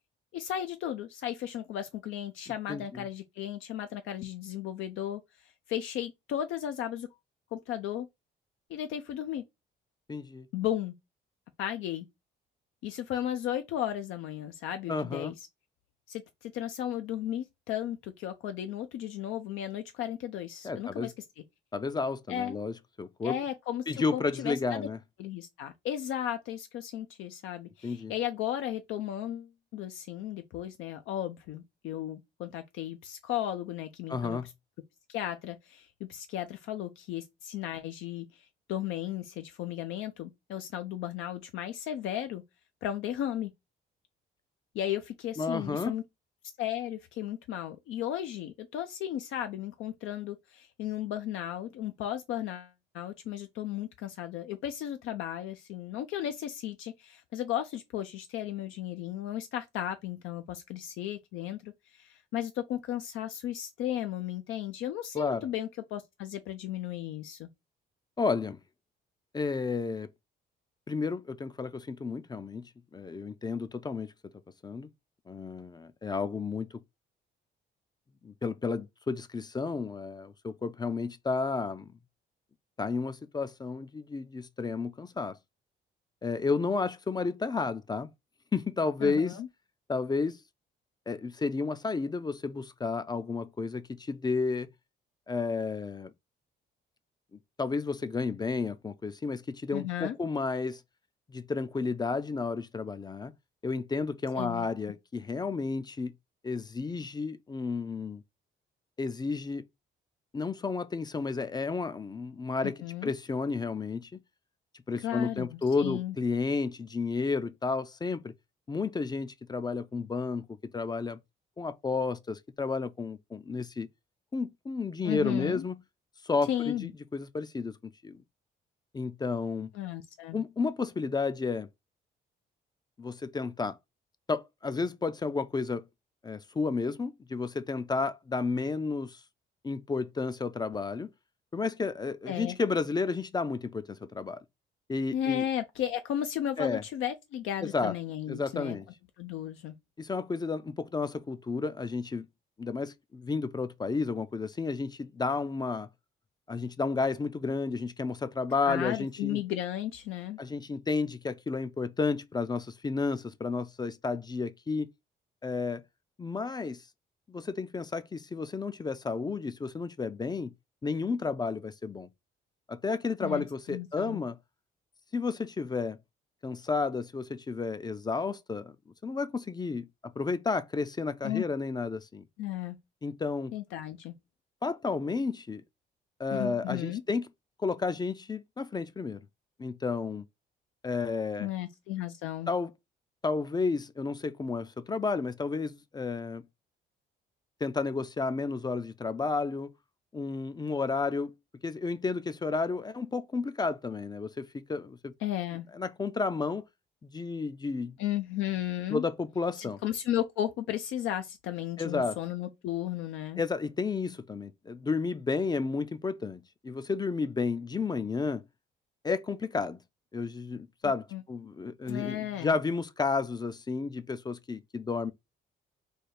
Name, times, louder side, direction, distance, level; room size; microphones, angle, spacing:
voice 1, 0.3-7.1 7.5-8.1 8.7-9.4 10.5-10.9 11.6-12.1 12.8-15.5 16.1-21.1 22.3-22.6 23.2-24.9 25.2-34.4 35.1-42.4 42.8-43.5 44.7-46.0 46.6-67.5 89.0-89.5 99.7-100.2 104.4-104.7 112.6-113.1 115.0-116.2 125.0-125.6 126.5-126.9 129.7-130.4 142.3-142.6 145.1-148.8 149.2-149.8 158.6-160.4 173.2-174.2 181.2-181.5 182.4-182.8 183.5-184.1 186.3-187.0 191.4-192.5 205.2-205.7 208.0-209.0 209.6-213.4 220.8-221.2 221.9-222.6, left 11 dB, 85° left, 0.4 m, -35 dB
voice 2, 2.7-3.0 10.1-10.5 14.9-15.3 20.6-21.1 21.7-22.7 23.0-23.4 23.9-25.0 27.8-28.1 34.1-34.5 45.4-45.9 65.1-65.5 68.2-68.6 69.3-70.1 70.9-74.1 74.6-74.9 75.3-76.8 78.2-81.9 82.8-85.4 86.2-88.1 88.5-89.4 89.9-90.4 91.1-94.7 95.3-96.1 97.6-100.8 101.3-103.3 103.6-106.1 106.4-108.2 109.0-109.6 110.3-114.2 114.9-118.3 118.7-121.2 121.6-123.9 124.3-125.8 126.2-126.8 127.1-128.2 128.9-129.7 130.3-131.7 133.0-133.8 134.3-135.9 136.2-139.2 139.6-141.1 141.5-144.4 144.9-145.4 146.6-146.8 147.6-147.9 148.3-148.9 150.0-152.3 152.6-155.9 156.5-159.4 160.4-164.9 165.4-165.8 166.2-166.8 167.3-170.5 170.8-172.1 172.7-174.4 175.1-176.0 176.4-178.8 179.0-182.2 183.0-183.5 184.6-185.6 186.2-187.3 187.6-189.2 189.6-190.2 190.8-191.5 192.5-192.7 193.2-196.4 197.6-199.7 200.1-201.3 201.6-205.1 205.7-206.6 207.0-208.0 208.9-209.8 211.8-212.2 213.4-218.4 219.0-219.8 220.1-225.1, left 4 dB, 20° left, 0.3 m, -32 dB
3.3 x 2.3 x 4.1 m
cardioid pair, 90°, 20 cm